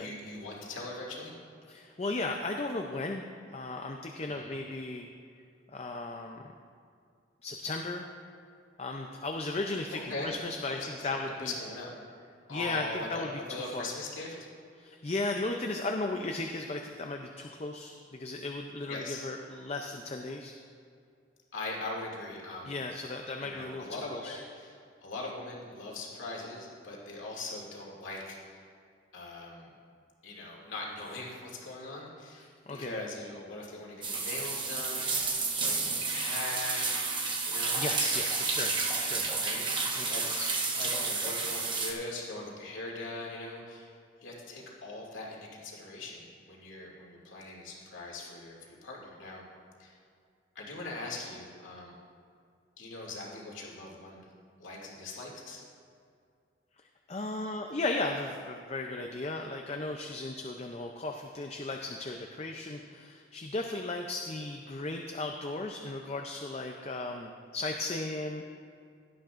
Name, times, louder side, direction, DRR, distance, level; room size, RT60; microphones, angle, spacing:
voice 1, 0.0-1.4 4.2-4.5 9.9-10.3 10.6-11.9 12.5-14.4 18.9-19.3 21.5-22.7 23.4-24.8 25.0-28.6 29.1-29.7 30.2-36.9 37.4-37.8 39.3-39.7 40.1-40.4 40.8-43.9 44.2-49.4 49.8-49.9 50.5-51.9 52.8-54.2 54.6-55.6, left 2 dB, 90° left, -3 dB, 2.5 m, -41 dB
voice 2, 1.7-5.1 5.7-6.4 7.4-8.1 8.8-11.5 12.5-13.9 14.8-20.5 22.6-24.4 32.4-32.9 37.0-37.2 37.8-39.3 39.9-40.6 57.1-68.4, left 2 dB, 35° left, 3 dB, 0.5 m, -36 dB
sound 1, 34.0-41.9, right 4 dB, 25° right, 1.0 m, -31 dB
17.5 x 12.0 x 2.5 m, 2.3 s
head